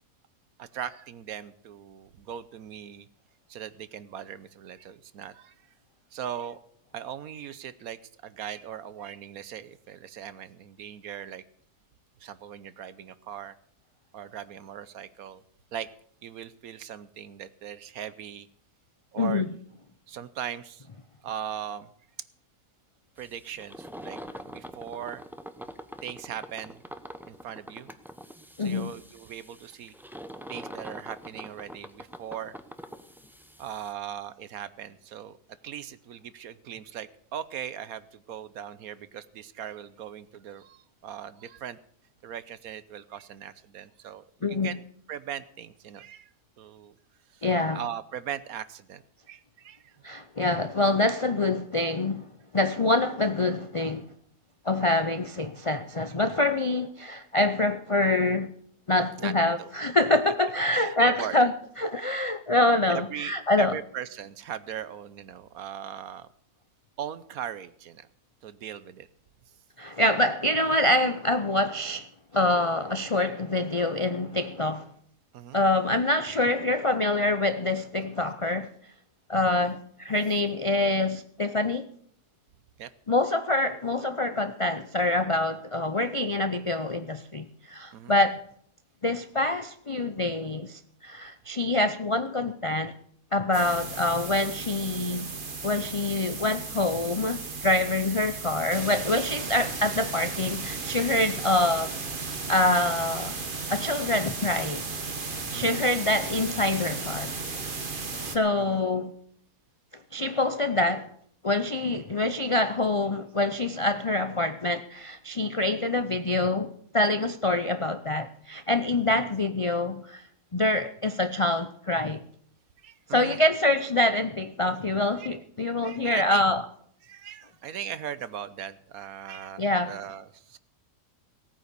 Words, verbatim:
attracting them to go to me so that they can bother me. So let's so it's not. So I only use it like a guide or a warning. Let's say if let's say I'm in danger, like for example when you're driving a car or driving a motorcycle, like you will feel something that there's heavy, or Mm-hmm. sometimes um predictions like before things happen in front of you, so you'll, Mm-hmm. you'll be able to see things that are happening already before uh, it happens. So at least it will give you a glimpse like, okay, I have to go down here because this car will going to the uh, different directions and it will cause an accident. So you can Mm-hmm. prevent things, you know, to Yeah. uh, prevent accident. Yeah. Well, that's a good thing. That's one of the good thing of having six senses. But for me, I prefer not to Not have. to, of Not to course. have. No, no. Every I every don't. person's have their own, you know, uh, own courage, you know, to deal with it. Yeah, but you know what? I've I've watched uh, a short video in TikTok. Mm-hmm. Um, I'm not sure if you're familiar with this TikToker. Uh, her name is Tiffany. Yep. Most of her most of her contents are about uh, working in a B P O industry. Mm-hmm. But this past few days, she has one content about uh, when she when she went home driving her car. When, when she's at, at the parking, she heard uh, uh, a children crying. She heard that inside her car. Mm-hmm. So she posted that when she when she got home, when she's at her apartment, she created a video telling a story about that. And in that video, there is a child crying. So you Mm-hmm. can search that in TikTok. You will hear you will hear I think uh I think I heard about that. Uh, yeah. the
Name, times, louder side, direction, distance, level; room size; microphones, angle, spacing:
voice 1, 0.6-3.1 3.5-5.5 6.1-6.6 6.9-11.4 12.2-13.5 14.1-15.4 15.7-15.9 16.2-18.5 19.1-19.4 20.1-20.9 21.2-21.9 23.2-24.2 24.5-25.2 26.0-26.8 27.3-27.9 28.6-29.9 30.5-32.5 33.6-35.4 35.6-41.8 42.2-44.8 45.1-46.3 46.6-46.9 47.3-47.4 47.7-49.9 56.3-56.6 59.2-59.3 59.6-59.7 60.7-61.4 62.9-66.3 67.0-68.1 68.4-69.1 75.3-75.6 82.8-82.9 87.9-88.1 101.2-101.4 105.5-105.8 108.6-108.8 118.9-119.0 122.8-123.4 125.2-125.3 125.8-126.4 127.0-130.6, right 9 dB, 70° right, 1.2 m, -39 dB
voice 2, 19.2-19.5 28.6-28.9 44.4-44.7 47.4-47.8 50.0-52.3 52.5-54.0 54.6-58.5 58.9-61.5 61.8-63.8 69.8-72.1 72.3-74.9 75.5-78.7 79.3-81.9 83.1-88.4 89.0-92.9 93.3-95.3 95.6-101.9 102.5-103.4 103.7-104.9 105.5-107.3 108.2-109.1 110.1-111.1 111.4-120.3 120.5-122.2 123.1-126.6 129.6-129.9, left 2 dB, 55° left, 0.3 m, -25 dB
sound 1, 23.2-33.9, equal, ahead, 0.5 m, -44 dB
sound 2, 93.5-108.4, right 4 dB, 35° right, 1.4 m, -35 dB
18.0 x 9.2 x 6.7 m
omnidirectional pair, 1.7 m